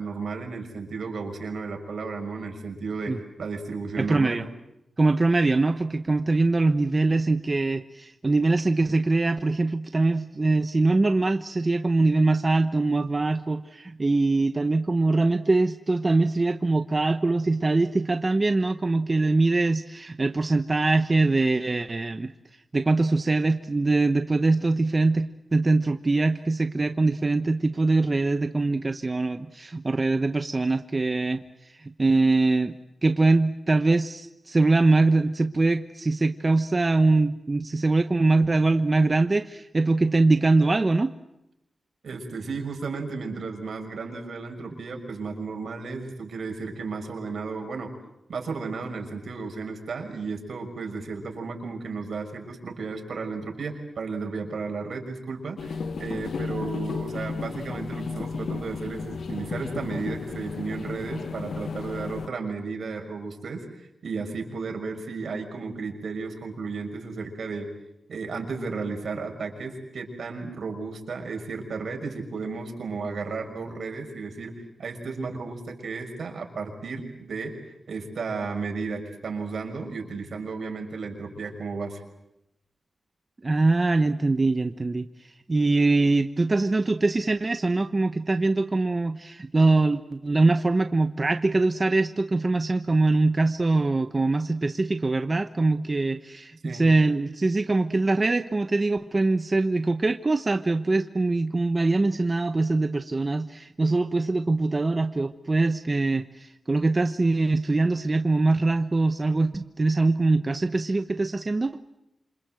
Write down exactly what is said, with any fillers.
normal en el sentido gaussiano de la palabra, ¿no? En el sentido de la distribución. El promedio. Como el promedio, ¿no? Porque como estás viendo los niveles en que los niveles en que se crea, por ejemplo, pues también eh, si no es normal sería como un nivel más alto, más bajo, y también como realmente esto también sería como cálculos y estadística también, ¿no? Como que le mides el porcentaje de, de cuánto sucede de, después de estos diferentes de entropía que se crea con diferentes tipos de redes de comunicación o, o redes de personas que, eh, que pueden tal vez se vuelve más, se puede, si se causa un, si se vuelve como más gradual, más grande, es porque está indicando algo, ¿no? Este, sí, justamente mientras más grande sea la entropía, pues más normal es. Esto quiere decir que más ordenado, bueno, más ordenado en el sentido gaussiano está, y esto pues de cierta forma como que nos da ciertas propiedades para la entropía, para la entropía, para la red, disculpa, eh, pero, o sea, básicamente lo que estamos tratando de hacer es utilizar esta medida que se definió en redes para tratar de dar otra medida de robustez y así poder ver si hay como criterios concluyentes acerca de Eh, antes de realizar ataques, qué tan robusta es cierta red, y si podemos como agarrar dos redes y decir, a esta es más robusta que esta a partir de esta medida que estamos dando y utilizando obviamente la entropía como base. Ah, ya entendí, ya entendí. Y tú estás haciendo tu tesis en eso, ¿no? Como que estás viendo como lo- la- una forma como práctica de usar esto con información como en un caso como más específico, ¿verdad? Como que Sí. se- sí, sí, como que las redes, como te digo, pueden ser de cualquier cosa, pero puedes, como, y como me había mencionado, puede ser de personas, no solo puede ser de computadoras, pero puedes que con lo que estás eh, estudiando sería como más rasgos, algo, ¿tienes algún como un caso específico que estés haciendo?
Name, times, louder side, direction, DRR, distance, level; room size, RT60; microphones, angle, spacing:
voice 1, 0.0-4.4 42.0-47.9 48.3-67.7 68.1-82.0 96.6-96.8, right 4 dB, 75° right, 3 dB, 5.9 m, -34 dB
voice 2, 4.0-4.5 5.0-22.3 22.7-32.7 33.0-41.1 83.4-85.1 85.5-111.7, right 3 dB, 30° right, 8 dB, 1.0 m, -23 dB
sound 1, 55.6-62.3, left 5 dB, 80° left, 1.0 m, -33 dB
28.0 x 26.0 x 7.8 m, 0.86 s
wide cardioid pair, 100°, 0 cm